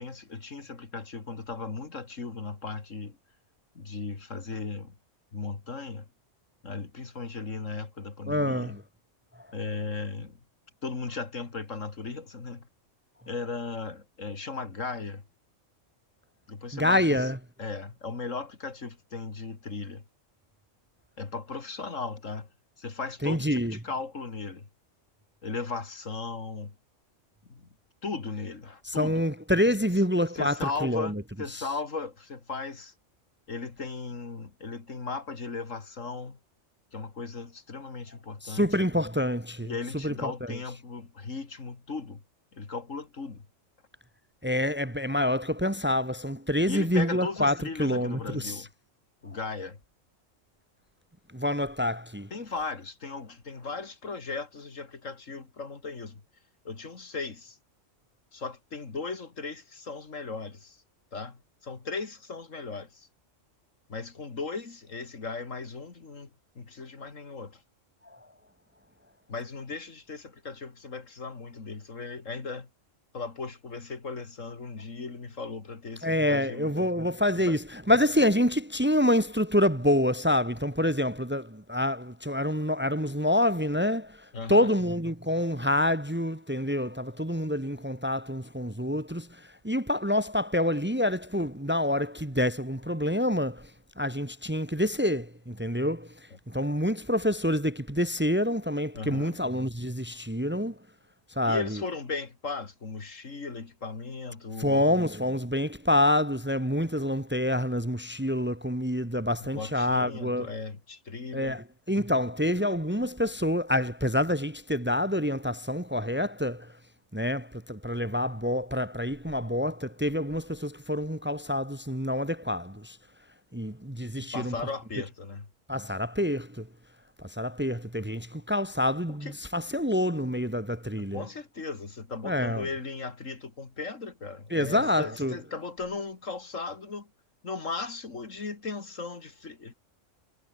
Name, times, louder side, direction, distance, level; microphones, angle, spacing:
voice 1, 0.0-3.2 3.8-4.9 5.3-6.1 6.6-8.7 9.5-10.4 10.8-12.7 13.3-15.2 16.5-17.3 17.6-20.0 21.2-22.5 22.8-24.7 25.4-26.7 27.5-27.7 28.0-29.2 30.3-32.9 33.5-36.4 36.9-38.7 39.6-42.2 42.5-43.4 46.6-48.7 49.2-49.8 52.3-56.2 56.6-57.6 58.3-60.8 61.1-63.1 63.9-66.3 66.6-67.6 69.3-72.7 73.1-76.8 77.3-77.6 84.3-84.7 98.9-99.4 101.5-104.9 109.5-111.6 124.3-125.5 129.2-129.3 131.1-137.1 137.4-139.7, left 4 dB, 75° left, 2.9 m, -37 dB
voice 2, 8.3-8.8 16.7-17.4 23.2-23.8 28.9-31.2 38.4-39.7 40.0-40.6 44.4-48.6 51.3-52.3 76.0-84.1 84.5-89.3 89.6-93.6 94.0-96.1 96.5-100.7 101.4-101.8 104.6-110.5 111.3-116.7 117.1-123.0 123.5-124.5 125.7-126.7 127.2-131.2 132.2-132.7 134.5-135.4, left 1 dB, 10° right, 1.4 m, -27 dB
omnidirectional pair, 1.3 m